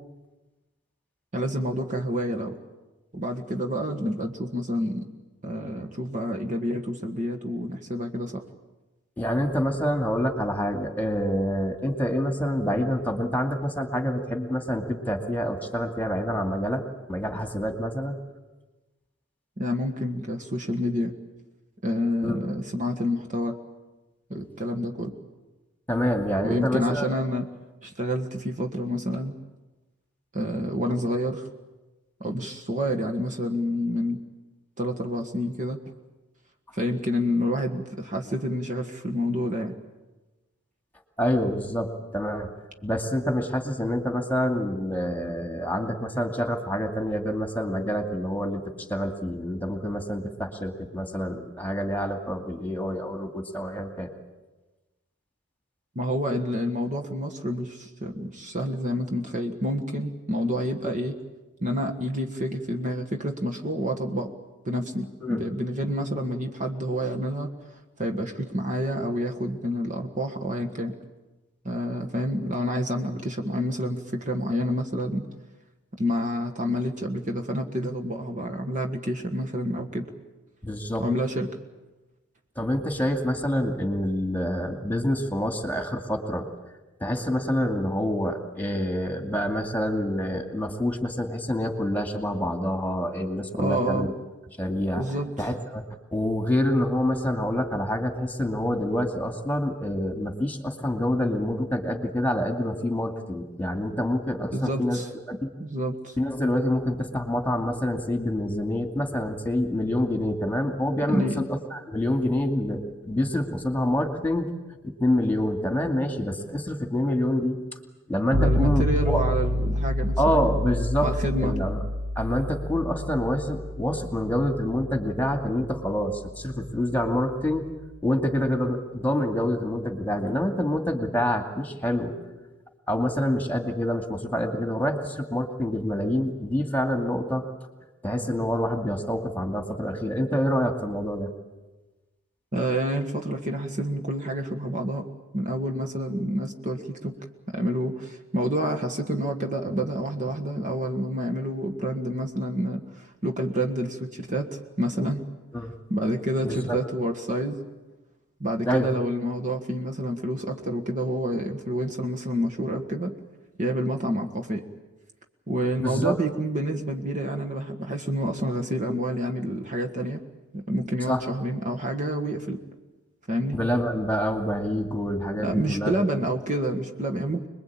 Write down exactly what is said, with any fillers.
يعني لازم الموضوع كهواية الأول، وبعد كده بقى نبقى نشوف مثلا، آه، نشوف بقى إيجابياته وسلبياته ونحسبها كده صح. يعني انت مثلا هقول لك على حاجه، اه انت ايه مثلا بعيدا، طب انت عندك مثلا حاجه بتحب مثلا تبدع فيها او تشتغل فيها بعيدا عن مجالك، مجال حاسبات مثلا؟ يعني ممكن كالسوشيال ميديا، مم. آه، صناعة المحتوى، الكلام ده كله. تمام، يعني انت ويمكن عشان مثلا. أنا اشتغلت فيه فترة مثلا، آه، وأنا صغير، أو مش صغير يعني مثلا من تلات أربع سنين كده، فيمكن إن الواحد حسيت إني شغف في الموضوع ده يعني. ايوه بالظبط تمام. بس انت مش حاسس ان انت مثلا اه عندك مثلا شغف في حاجه تانية غير مثلا مجالك اللي هو اللي انت بتشتغل فيه؟ ان انت ممكن مثلا تفتح شركه مثلا حاجه ليها علاقه بالاي اي او الروبوتس او ايا كان. ما هو ال- الموضوع في مصر مش مش سهل زي ما انت متخيل. ممكن الموضوع يبقى ايه، ان انا يجي في في دماغي فكرة مشروع واطبقه بنفسي، ب- من غير مثلا ما اجيب حد هو يعملها فيبقى شريك معايا او ياخد من الارباح او ايا كان. آه، فاهم. لو انا عايز اعمل ابلكيشن معين مثلا في فكرة معينة مثلا ما اتعملتش قبل كده، فانا ابتدي اطبقها بقى، اعملها ابلكيشن مثلا او كده، او بالظبط. اعملها شركة. طب انت شايف مثلا ان البيزنس في مصر اخر فترة، تحس مثلا ان هو اه، بقى مثلا اه، مفهوش مثلا، تحس ان هي كلها شبه بعضها، الناس اه، كلها اه، بتعمل مشاريع؟ بالظبط. تحس. وغير ان هو مثلا هقول لك على حاجة، تحس ان هو دلوقتي اصلا اه، مفيش اصلا جودة للمنتج قد كده على قد ما في ماركتنج. يعني انت ممكن اصلا في ناس بالظبط. دلوقتي بالظبط. في ناس دلوقتي ممكن تفتح مطعم مثلا سي بميزانية مثلا سي مليون جنيه، تمام، هو بيعمل قصاد يعني أصلا المليون جنيه اللي بيصرف قصادها ماركتينج اتنين مليون، تمام ماشي، بس اصرف اتنين مليون دي لما أنت على تكون. الماتيريال وعلى الحاجة نفسها اه وعلى بالظبط. الخدمة. لما اما انت تكون اصلا واثق واثق من جوده المنتج بتاعك، ان انت خلاص هتصرف الفلوس دي على الماركتينج، وانت كده كده ضامن جوده المنتج بتاعك. انما انت المنتج بتاعك مش حلو، او مثلا مش قد كده، مش مصروف على قد كده، ورايح تصرف ماركتنج بملايين، دي فعلا نقطة تحس ان هو الواحد بيستوقف عندها الفترة الأخيرة. انت ايه رأيك في الموضوع ده؟ آه، يعني الفترة الأخيرة حسيت إن كل حاجة شبه بعضها. من أول مثلا الناس بتوع التيك توك يعملوا موضوع، حسيت إن هو كده بدأ واحدة واحدة. الأول إن هم يعملوا براند مثلا، لوكال براند للسويتشيرتات مثلا، مم. بعد كده بالظبط. تيشيرتات وور سايز، بعد كده ايوه. لو الموضوع فيه مثلا فلوس أكتر وكده وهو انفلونسر مثلا مشهور أو كده، يعمل مطعم أو كافيه. والموضوع بالظبط. بيكون بنسبة كبيرة، يعني أنا بح- بحس إن هو أصلا غسيل أموال يعني الحاجات التانية. ممكن يقعد صح. شهرين أو حاجة ويقفل. فاهمني؟ بلبن بقى وبهيج والحاجات لا، دي مش كلها. بلبن أو كده، مش بلبن يعني.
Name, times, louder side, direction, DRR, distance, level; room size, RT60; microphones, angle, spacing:
voice 1, 1.3-2.6 3.1-5.1 5.4-8.4 19.6-21.1 21.8-23.6 24.3-25.2 26.4-27.5 27.8-29.3 30.3-31.5 32.2-34.2 34.8-35.8 36.7-39.8 55.9-61.2 61.6-64.3 64.6-67.5 68.0-71.0 71.6-75.3 75.9-80.1 81.0-81.6 93.6-94.1 95.0-95.5 104.5-105.1 105.6-106.1 111.1-111.4 118.3-120.5 121.0-121.6 142.5-145.1 145.3-147.1 147.5-155.2 155.9-157.6 158.4-163.1 163.6-164.6 165.5-170.2 170.5-172.6 173.3-173.6 175.4-177.5, equal, 35° right, 3 dB, 1.7 m, -28 dB
voice 2, 9.2-16.8 17.1-18.2 22.2-22.4 25.9-27.1 41.2-42.5 42.8-48.6 48.9-54.1 65.2-65.4 80.6-81.0 82.6-86.4 87.0-94.1 94.6-95.0 95.4-95.8 96.1-105.0 105.3-105.5 106.2-114.5 114.8-117.6 118.1-119.2 120.2-121.1 121.4-121.8 122.2-127.7 128.0-132.1 132.9-137.4 138.0-141.3 155.5-155.7 156.4-156.8 158.6-158.9 165.8-166.2 171.1-171.2 173.5-175.9, left 1 dB, 10° left, 4 dB, 2.4 m, -27 dB
sound 1, 118.3-128.2, equal, 80° right, 2.4 m, -29 dB
26.5 x 21.5 x 8.8 m, 1.1 s
head